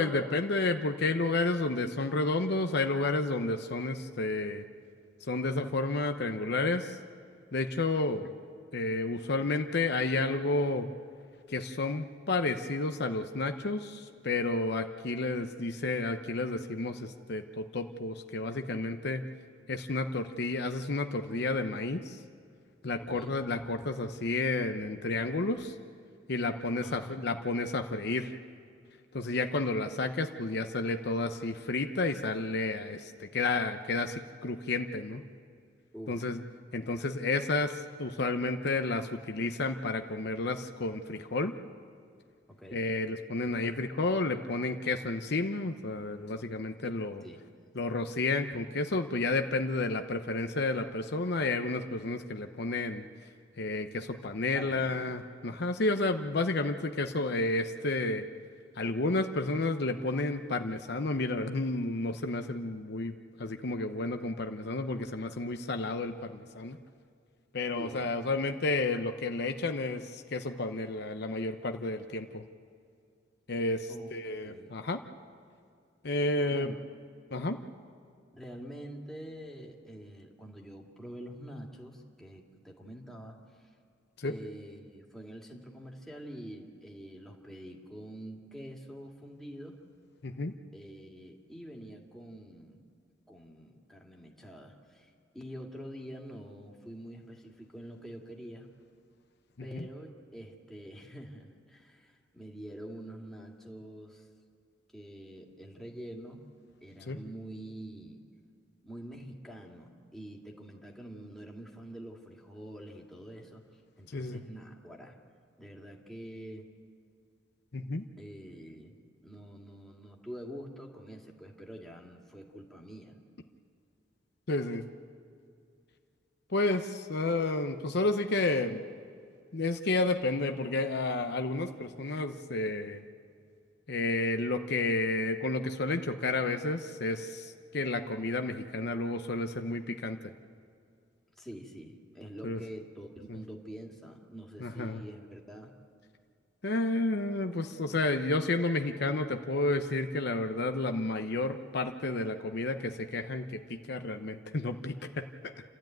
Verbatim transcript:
Depende, porque hay lugares donde son redondos, hay lugares donde son, este, son de esa forma triangulares. De hecho, eh, usualmente hay algo que son parecidos a los nachos, pero aquí les dice, aquí les decimos, este, totopos, que básicamente es una tortilla, haces una tortilla de maíz, la cortas, la cortas así en, en triángulos y la pones a, la pones a freír. Entonces ya cuando la sacas, pues ya sale toda así frita y sale, este, queda, queda así crujiente, ¿no? Entonces, entonces esas usualmente las utilizan para comerlas con frijol. Okay. Eh, les ponen ahí frijol, le ponen queso encima, o sea, básicamente lo, sí. lo rocían con queso, pues ya depende de la preferencia de la persona. Hay algunas personas que le ponen eh, queso panela, ajá, sí, o sea, básicamente queso, eh, este... Algunas personas le ponen parmesano. A mí la verdad no se me hace muy así como que bueno con parmesano, porque se me hace muy salado el parmesano. Pero, o sea, usualmente lo que le echan es queso panela la mayor parte del tiempo. Este, oh. ajá. Eh, ajá. Realmente, eh, cuando yo probé los nachos que te comentaba, ¿sí? eh, fue en el centro comercial y eh, los pedí con queso fundido. Uh-huh. eh, y venía con, con carne mechada. Y otro día no fui muy específico en lo que yo quería, pero uh-huh. este me dieron unos nachos que el relleno era ¿sí? muy, muy mexicano, y te comentaba que no, no era muy fan de los frijoles y todo eso. Entonces, sí, sí. nada, guará, de verdad que uh-huh. eh, no, no, no tuve gusto con ese, pues, pero ya fue culpa mía. Sí, sí. Pues, uh, pues ahora sí que es que ya depende, porque a algunas personas eh, eh, lo que, con lo que suelen chocar a veces es que la comida mexicana luego suele ser muy picante. Sí, sí. Es lo Entonces, que todo el mundo piensa, no sé ajá. si es verdad. Eh, pues, o sea, yo siendo mexicano te puedo decir que la verdad la mayor parte de la comida que se quejan que pica realmente no pica.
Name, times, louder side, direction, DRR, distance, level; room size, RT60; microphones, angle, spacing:
voice 1, 0.0-4.6 5.3-7.0 7.5-8.3 8.7-10.9 11.5-19.2 19.7-22.2 22.8-25.7 26.3-28.3 29.1-35.2 36.1-36.4 36.7-41.5 42.7-47.2 47.8-53.0 53.6-58.2 58.8-66.8 67.5-72.4 73.5-75.0 76.0-76.7 77.3-77.6 84.2-84.4 90.2-90.5 107.1-107.2 114.1-114.4 117.7-118.0 124.5-124.9 126.5-128.8 129.5-133.0 133.9-140.2 142.4-142.6 144.6-145.0 146.6-155.5, left 2 dB, 60° left, 6 dB, 0.8 m, -31 dB
voice 2, 23.0-23.4 26.8-27.2 35.9-36.3 42.5-42.8 47.2-47.5 54.5-55.0 67.8-68.1 73.9-74.1 74.4-74.7 76.5-76.8 78.3-83.7 84.2-89.8 90.7-92.8 93.3-98.7 99.6-104.3 104.9-106.4 106.8-108.2 108.8-113.6 114.0-115.2 115.6-116.7 118.2-118.9 119.2-123.2 141.4-145.7, equal, ahead, -1 dB, 2.3 m, -46 dB
29.5 x 13.5 x 9.2 m, 2.3 s
head